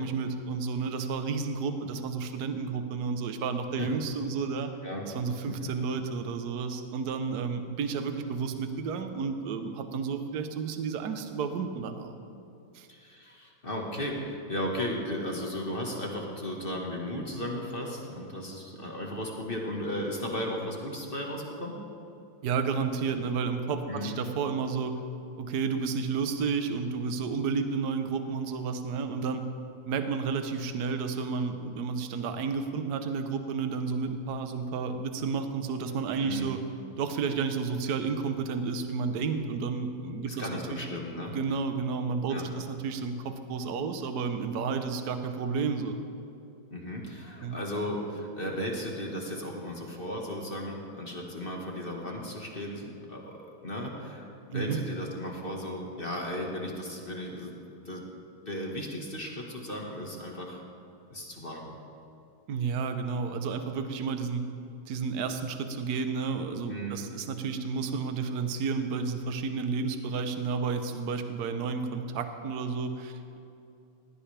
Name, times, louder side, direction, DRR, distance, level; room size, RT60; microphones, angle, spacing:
voice 1, 0.0-4.7 5.1-12.1 12.7-12.9 22.4-25.0 25.4-29.4 29.9-36.6 37.0-40.8 41.3-46.0 47.4-47.6 54.5-54.8 62.5-64.4 64.9-73.4, right 5 dB, 55° right, 7 dB, 1.3 m, -31 dB
voice 2, 12.9-21.8 23.9-24.2 36.2-36.5 40.3-41.3 42.3-42.5 46.7-53.3 53.6-57.5 57.8-58.0 58.4-60.6 61.1-61.8 66.7-67.0, left 1 dB, 25° left, 0 dB, 1.7 m, -35 dB
20.0 x 16.0 x 3.4 m, 2.6 s
omnidirectional pair, 2.4 m